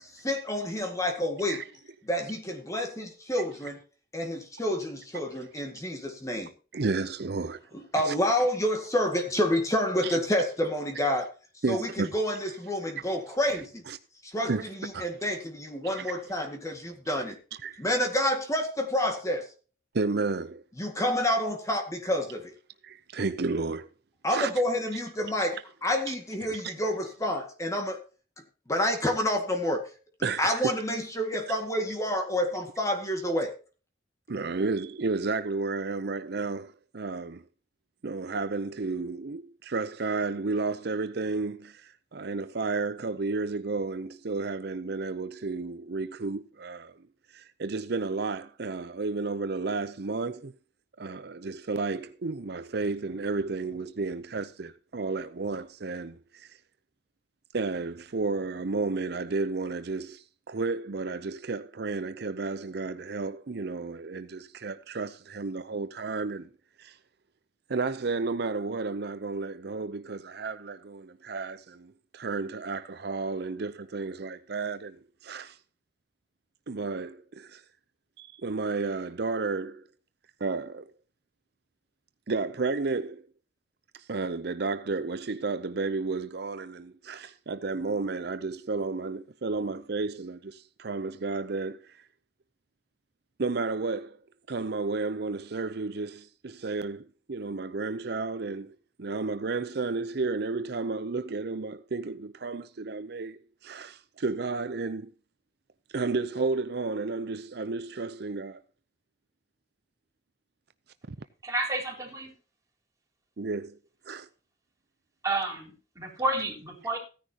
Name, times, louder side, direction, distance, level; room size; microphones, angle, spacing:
voice 1, 0.2-1.6 2.1-3.8 4.1-6.5 7.7-11.3 11.7-13.8 14.2-17.4 17.8-19.4 20.8-22.5 24.2-25.6 25.8-28.0 28.7-29.8 30.4-33.5, left 1 dB, 20° left, 2.0 m, -28 dB
voice 2, 6.7-7.6 8.0-8.1 10.0-10.2 11.6-12.1 13.5-14.0 14.4-14.6 14.9-15.1 16.0-16.1 17.6-17.8 19.9-20.6 22.8-23.9 24.3-24.5 26.1-26.2 26.5-26.7 30.2-30.7 34.3-37.4 38.0-50.5 51.0-56.6 57.5-66.5 66.8-67.0 67.7-75.6 76.7-77.6 78.2-79.9 80.4-80.9 82.3-83.2 84.0-92.1 93.4-94.2 94.5-105.1 105.9-108.6 111.1-111.2 113.4-113.8 114.0-114.3, right 3 dB, 65° right, 0.7 m, -32 dB
voice 3, 111.4-112.3 115.2-117.0, right 2 dB, 20° right, 4.2 m, -30 dB
16.0 x 10.5 x 2.9 m
head